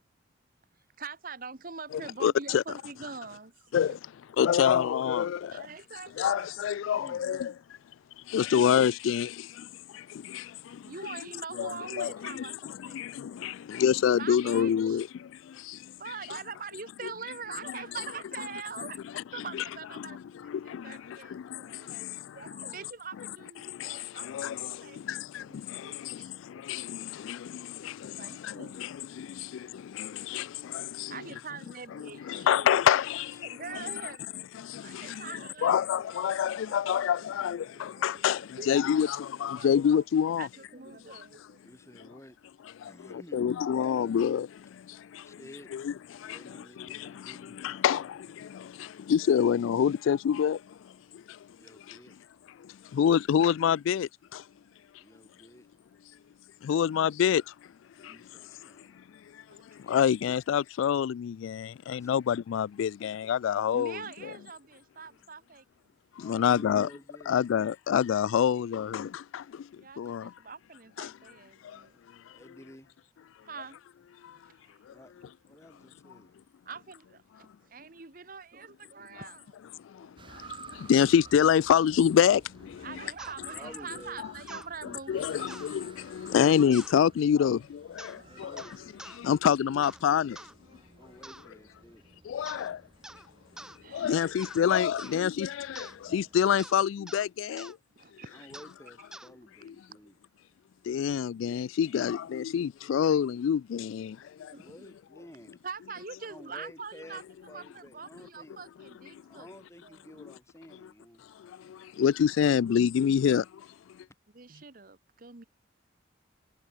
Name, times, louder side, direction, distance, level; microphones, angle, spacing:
voice 1, 1.0-3.5 5.5-6.5 10.8-13.0 14.2-15.0 16.0-20.2 20.6-26.3 27.2-27.3 28.2-28.8 31.1-32.7 33.4-34.5 34.8-35.8 36.0-37.3 37.6-38.9 39.6-39.7 40.3-41.6 59.5-59.8 63.7-65.6 69.8-72.0 73.4-73.8 74.3-74.8 76.6-79.7 80.0-80.5 82.8-85.2 88.0-88.6 91.0-91.1 93.8-94.3 98.0-98.5 104.5-104.6 105.6-109.5 109.8-110.0 114.3-115.4, right 5 dB, 45° right, 1.1 m, -44 dB
voice 2, 2.2-2.6 3.7-4.0 4.4-5.7 6.2-7.5 8.3-10.9 11.6-15.9 19.1-19.6 20.0-22.6 23.6-30.5 30.7-31.2 32.0-33.5 33.7-33.8 34.6-35.3 35.6-40.5 41.1-41.2 42.8-45.4 45.7-46.4 46.8-51.4 51.9-52.0 52.6-54.5 56.6-57.5 58.0-58.2 59.3-64.3 66.2-66.9 67.3-69.7 70.0-70.3 71.0-71.1 71.6-71.8 72.3-72.4 74.2-74.4 74.9-75.0 79.8-83.0 85.1-88.6 89.2-90.4 92.3-92.8 93.9-97.8 99.6-99.7 100.8-104.5 111.4-113.7 114.0-114.1, left 8 dB, 85° left, 0.3 m, -27 dB
voice 3, 6.9-7.3 22.1-22.3 33.1-33.4 41.6-42.4 42.8-43.5 45.2-45.7 46.2-48.1 51.6-52.3 55.0-55.7 58.0-59.0 59.8-59.9 60.5-60.6 62.0-62.1 66.2-67.3 72.3-72.9 74.9-76.3 83.5-84.2 86.2-86.8 88.2-88.8 91.0-92.0 92.3-92.6 98.3-100.2 102.3-102.4 104.5-105.6 105.9-106.0 106.3-108.6 109.3-111.2 111.5-111.6, left 1 dB, 15° left, 2.6 m, -52 dB
sound 1, 80.2-96.7, right 4 dB, 25° right, 2.3 m, -53 dB
sound 2, 83.2-83.4 84.5-84.7 85.5-85.7 86.7-87.0 88.0-88.2 88.6-89.2 89.8-90.0 90.4-90.5 91.2-91.5 92.5-92.7 93.0-93.3 93.6-93.8 94.4-94.6 95.0-95.2 95.8-96.0 96.6-96.8 97.1-97.3 97.6-97.8 98.5-98.7 99.1-99.3, right 1 dB, 5° right, 0.3 m, -46 dB
head